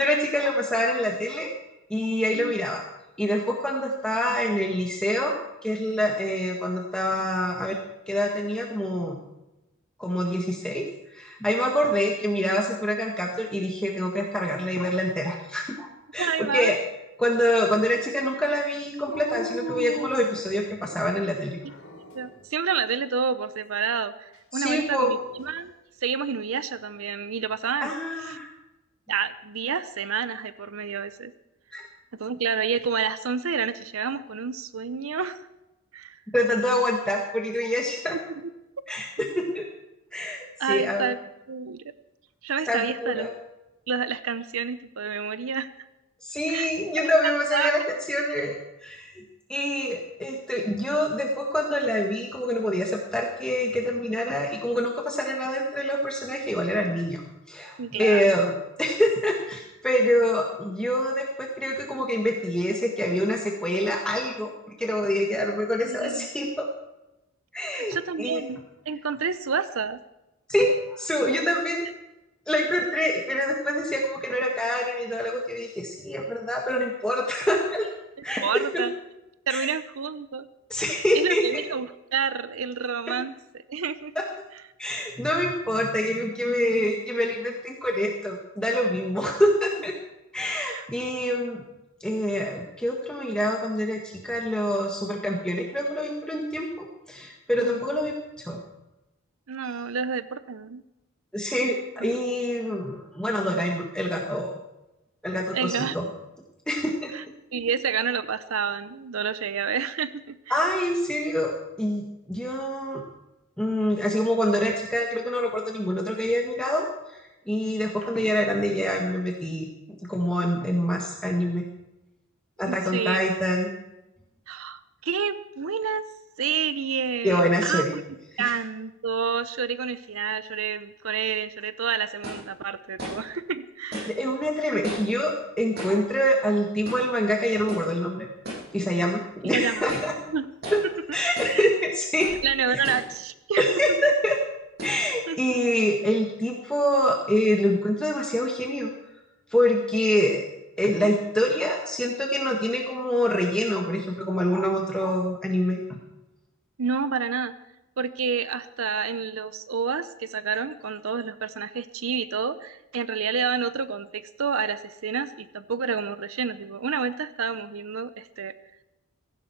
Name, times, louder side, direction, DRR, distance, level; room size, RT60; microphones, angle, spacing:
voice 1, 0.0-1.5 1.9-2.8 3.2-5.3 5.6-7.8 8.1-9.2 10.0-10.9 11.1-16.8 17.2-21.6 24.5-25.1 27.8-28.5 31.7-31.9 36.3-38.2 38.9-39.7 40.1-41.1 42.7-43.3 46.2-47.8 48.1-48.6 48.8-49.1 49.5-57.2 57.5-58.5 58.8-64.5 64.8-66.7 67.5-68.4 70.5-71.8 72.5-77.9 78.2-78.8 79.5-79.7 80.7-81.6 84.2-84.3 84.8-89.9 90.3-91.6 92.0-98.6 101.3-104.5 105.2-106.0 106.7-107.1 110.5-111.5 111.8-113.0 113.6-119.7 120.1-121.6 122.6-123.7 127.2-127.9 128.3-128.6 134.0-138.3 138.7-140.1 140.7-140.8 141.1-142.3 143.6-144.4 144.8-148.9 149.5-150.4 150.8-156.0, equal, 5° left, -1 dB, 1.6 m, -26 dB
voice 2, 16.2-16.7 22.1-25.7 26.0-27.9 28.3-28.4 29.1-31.3 32.1-35.4 35.9-36.2 40.6-41.2 41.5-41.8 42.4-43.3 43.9-45.7 46.5-46.7 47.2-47.7 57.8-58.3 65.9-66.3 67.7-68.6 68.9-70.0 78.4-78.9 79.5-80.5 80.9-84.1 90.7-90.9 97.6-97.8 99.5-100.8 102.0-102.4 105.5-106.0 107.1-107.2 107.5-110.6 122.6-123.2 124.5-126.0 126.4-128.0 128.4-134.1 139.5-139.8 140.3-140.5 141.5-141.7 142.4-143.8 145.3-145.6 156.8-157.5 158.0-168.5, right 6 dB, 90° right, 14 dB, 0.7 m, -29 dB
Dog, 19.1-21.0 21.6-22.4 24.7-25.5, left 1 dB, 80° left, 3.5 m, -37 dB
sound 1, 131.2-131.3 132.2-132.5 133.0-133.3 133.9-134.2 134.8-135.2 135.8-136.1 136.9-137.1 137.7-137.9 138.4-138.7 139.2-139.3 139.8-140.2 140.6-140.9 141.4-141.6 142.2-142.5 142.8-143.2 143.9-144.0 144.8-145.1, equal, 50° right, 7.5 m, -35 dB
16.0 x 16.0 x 4.6 m, 0.96 s
head